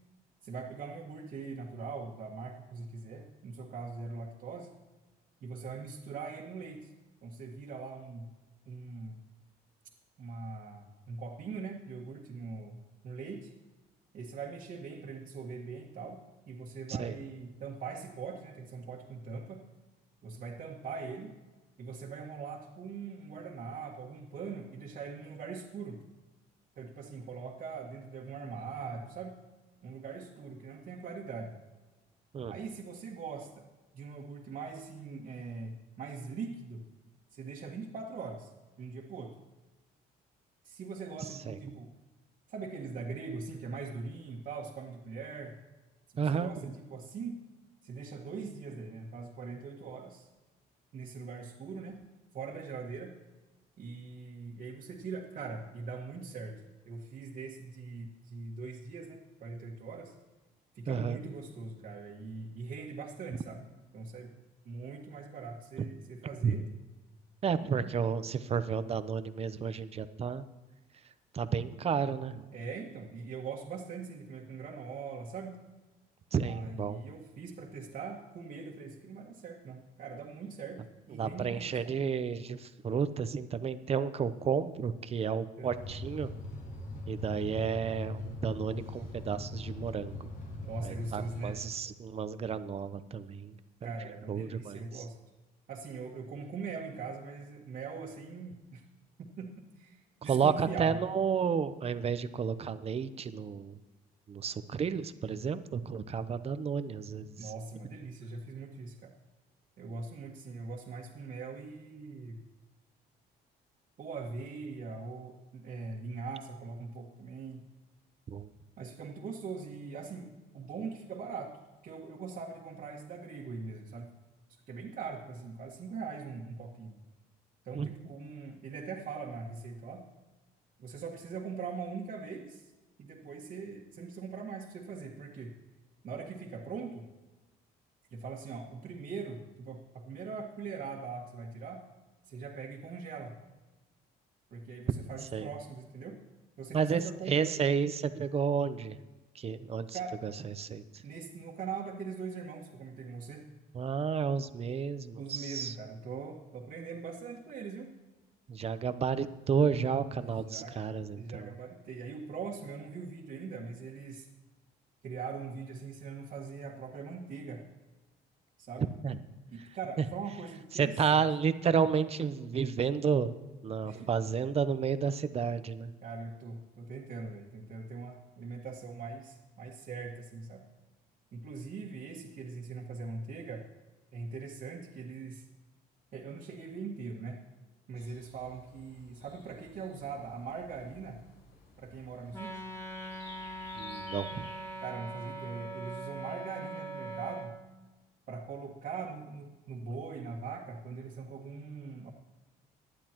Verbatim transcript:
Você vai pegar um iogurte aí natural, da marca que você quiser, no seu caso zero lactose, e você vai misturar ele no leite. Então você vira lá um, um, uma, um copinho, né, de iogurte no, no leite, e você vai mexer bem para ele dissolver bem e tal, e você vai Sei. tampar esse pote, né, tem que ser um pote com tampa, você vai tampar ele, e você vai enrolar tipo um guardanapo, algum pano, e deixar ele num lugar escuro. Então, tipo assim, coloca dentro de algum armário, sabe? Um lugar escuro, que não tenha claridade. Hum. Aí, se você gosta de um iogurte mais, assim, é, mais líquido, você deixa vinte e quatro horas, de um dia pro outro. Se você gosta de, tipo, sabe aqueles da Grego, assim, que é mais durinho e tal, você come de colher? Se você uhum. gosta, tipo assim, você deixa dois dias daí, né? Faz quarenta e oito horas, nesse lugar escuro, né? Fora da geladeira. E, e aí você tira, cara, e dá muito certo. Eu fiz desse de, de dois dias, né? quarenta e oito horas. Fica uhum. muito gostoso, cara. E, e rende bastante, sabe? Então sai muito mais barato você, você fazer. É, porque se for ver o Danone mesmo, hoje em dia tá, tá bem caro, né? É, então. E eu gosto bastante assim, de comer com granola, sabe? Sim, ah, bom. E eu fiz pra testar, com medo, eu falei, isso aqui não vai dar certo, não. Cara, dá muito certo. Dá pra encher de, de fruta, assim, também. Tem um que eu compro, que é o potinho, e daí é Danone com pedaços de morango. Nossa, aí é tá com umas, né? umas granola também. Cara, é bom delícia, demais. Eu gosto. Assim, eu, eu como com mel em casa, mas mel, assim... Coloca até no... Ao invés de colocar leite no... No sucrilhos, por exemplo, eu colocava Danone às vezes. Nossa, uma delícia, eu já fiz muito isso, cara. Eu gosto muito, sim, eu gosto mais com mel e... Ou aveia, ou é, linhaça, coloco um pouco também. Bom. Mas fica muito gostoso e, assim, o bom é que fica barato. Porque eu, eu gostava de comprar esse da Grego aí mesmo, sabe? Isso aqui é bem caro, tipo assim, quase cinco reais um, um copinho. Então, hum. tipo, um, ele até fala na receita lá, você só precisa comprar uma única vez... E depois você, você não precisa comprar mais para você fazer. Porque na hora que fica pronto, ele fala assim, ó, o primeiro, a primeira colherada lá que você vai tirar, você já pega e congela. Porque aí você faz Sei. os próximos, entendeu? Você Mas esse, esse aí você pegou onde? Que, onde Cara, você pegou essa receita? Nesse, no canal daqueles dois irmãos que eu comentei com você. Ah, é os mesmos. Os mesmos, cara. Tô, tô aprendendo bastante com eles, viu? Já gabaritou já o canal dos já, caras, então. Já gabaritei. Aí o próximo, eu não vi o vídeo ainda, mas eles criaram um vídeo assim ensinando a fazer a própria manteiga, sabe? E, cara, só uma coisa... Você tá literalmente vivendo na fazenda no meio da cidade, né? Cara, eu tô, tô tentando, velho. Tentando ter uma alimentação mais, mais certa, assim, sabe? Inclusive, esse que eles ensinam a fazer a manteiga, é interessante que eles... Eu não cheguei a ver inteiro, né? Mas eles falam que... Sabe para que, que é usada a margarina para quem mora no sítio? Não. Cara, não fazia ideia. Eles usam margarina no mercado para colocar no, no boi, na vaca, quando eles estão com algum,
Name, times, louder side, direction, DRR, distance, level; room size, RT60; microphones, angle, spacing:
voice 1, 0.4-4.7 5.4-6.9 7.2-8.3 8.7-9.2 10.2-13.5 14.1-16.2 16.5-19.6 20.2-21.3 21.8-26.0 26.8-29.4 29.8-31.5 32.5-33.6 33.9-36.9 37.3-38.5 38.8-39.4 40.6-41.9 42.5-45.6 46.1-47.4 47.8-50.3 50.9-52.0 52.3-53.1 53.8-56.6 56.9-60.1 60.8-63.6 63.9-66.7 67.5-67.9 72.5-75.6 76.5-82.0 85.6-85.8 90.6-91.6 93.8-95.2 95.7-98.8 99.4-101.0 107.4-109.1 109.8-112.4 114.0-117.6 118.8-121.6 121.8-124.1 124.7-127.0 127.6-130.0 130.8-132.7 133.0-135.5 136.0-137.1 138.1-141.8 142.3-143.4 144.5-146.2 146.6-147.6 149.4-149.5 149.9-150.2 151.0-153.5 155.2-157.9 160.2-160.7 161.2-164.3 165.0-167.6 168.6-168.9 169.5-171.2 173.8-174.1 176.0-180.6 181.3-183.7 184.1-185.5 186.1-187.4 187.9-191.2 191.8-192.6 194.8-197.5 198.3-202.1, right 4 dB, 55° right, -3 dB, 1.9 m, -42 dB
voice 2, 46.2-46.7 60.9-61.2 66.4-66.6 67.4-70.4 71.3-72.5 76.3-77.0 81.1-86.3 87.1-90.3 90.8-93.9 94.3-95.0 100.3-103.7 104.3-107.5 118.3-118.5 127.7-127.9 145.3-145.5 146.7-149.0 149.3-150.3 150.6-150.8 153.7-155.7 158.5-161.5 169.0-169.2 170.0-170.1 170.7-173.3 173.6-175.9 193.8-194.5, right 6 dB, 35° right, 12 dB, 0.8 m, -31 dB
sound 1, 85.7-91.6, left 2 dB, 60° left, 4.1 m, -41 dB
sound 2, 188.0-194.8, left 3 dB, 75° left, 5.3 m, -53 dB
Wind instrument woodwind instrument, 192.3-197.5, right 2 dB, 15° left, 2.4 m, -41 dB
19.0 x 11.5 x 3.1 m, 1.2 s
cardioid pair, 110°, 17 cm